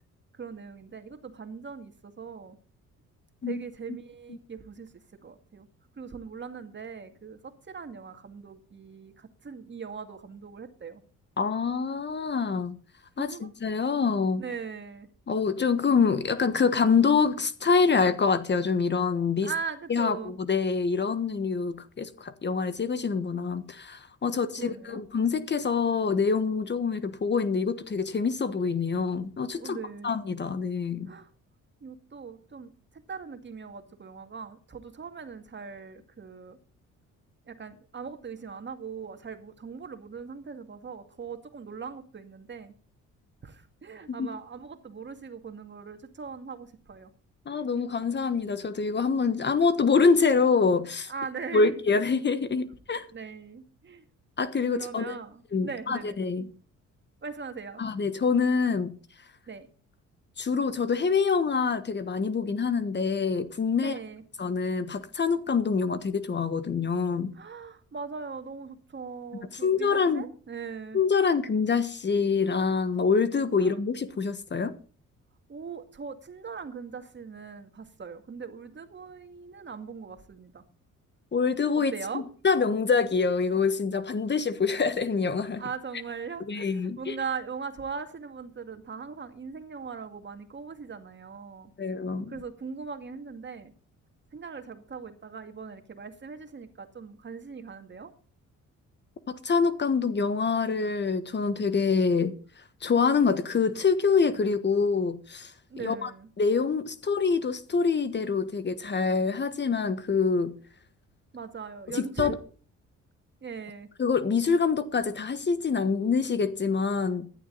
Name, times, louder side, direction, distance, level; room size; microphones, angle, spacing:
voice 1, 0.3-2.6 3.4-4.9 5.2-5.7 6.0-11.0 13.2-13.5 14.4-15.1 19.4-20.4 24.3-25.0 29.6-30.1 31.1-31.3 31.8-36.6 37.5-42.7 43.4-47.1 51.1-51.7 53.1-54.0 54.7-56.2 57.2-57.8 59.5-59.7 63.8-64.2 67.3-71.3 73.6-73.8 75.5-80.6 81.7-82.2 85.6-91.7 92.3-93.7 94.3-98.1 105.7-106.3 111.3-112.4 113.4-113.9, right 5 dB, 40° right, 2.2 m, -40 dB
voice 2, 11.4-12.8 13.2-14.4 15.3-19.5 19.9-29.8 30.0-31.1 44.2-44.3 47.5-51.1 51.5-53.1 54.4-55.2 55.5-56.4 57.8-58.9 60.4-63.9 64.4-67.3 69.6-70.3 70.9-74.7 81.3-85.6 86.5-87.1 91.8-92.4 99.3-102.3 102.8-105.5 105.8-106.1 106.4-110.5 111.9-112.3 114.0-117.3, left 5 dB, 35° left, 1.4 m, -26 dB
15.5 x 11.0 x 4.0 m
cardioid pair, 90°, 30 cm